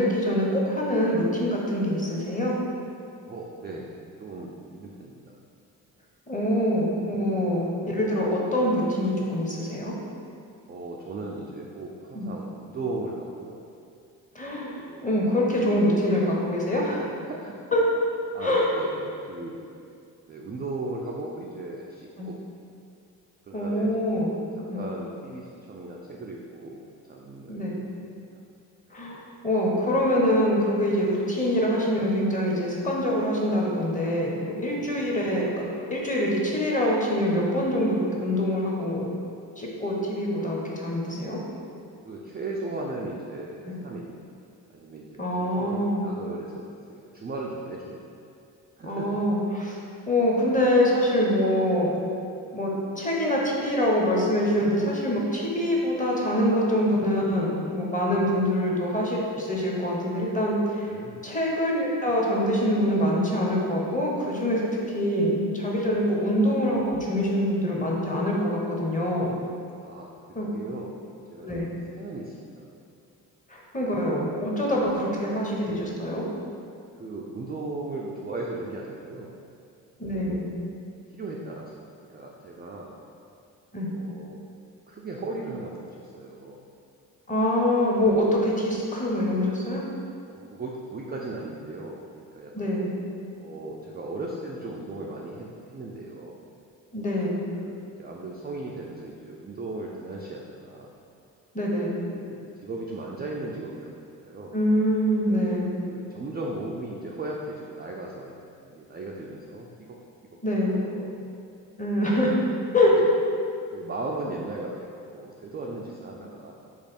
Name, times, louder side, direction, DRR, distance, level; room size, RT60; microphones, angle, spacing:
voice 1, 0.0-2.6 6.3-9.9 12.1-12.2 14.3-14.8 15.0-17.0 17.7-17.8 18.4-18.7 22.2-22.3 23.5-24.3 24.7-24.8 27.5-27.8 28.9-39.1 39.6-41.4 43.6-43.7 45.2-46.1 48.8-49.8 50.1-51.9 52.5-60.9 61.2-69.3 70.3-70.5 71.4-71.7 73.5-76.3 80.0-80.4 83.7-83.9 87.3-89.8 92.5-92.9 96.9-97.4 101.5-101.9 104.5-105.7 110.4-110.8 111.8-112.9, left 1 dB, 15° left, -3 dB, 0.9 m, -25 dB
voice 2, 3.3-5.4 10.7-13.5 14.7-15.1 16.7-17.5 18.3-19.6 20.3-22.4 23.5-24.0 24.6-27.9 34.9-35.0 42.0-44.1 44.7-45.2 45.5-46.6 46.9-48.0 48.8-49.2 50.3-50.4 58.1-58.4 60.9-61.2 65.9-66.1 69.8-70.1 70.4-71.0 71.3-72.7 73.8-74.0 74.9-75.1 77.0-79.3 80.1-80.4 81.1-81.7 82.1-83.0 83.9-84.4 84.9-86.6 90.3-92.7 93.4-96.4 97.5-100.9 101.9-104.6 105.8-108.3 108.7-110.0 110.7-111.1 112.9-113.1 113.7-114.9 115.1-116.5, right 2 dB, 25° right, -2 dB, 0.3 m, -37 dB
3.2 x 2.4 x 4.2 m, 2.5 s
supercardioid pair, 50°, 44 cm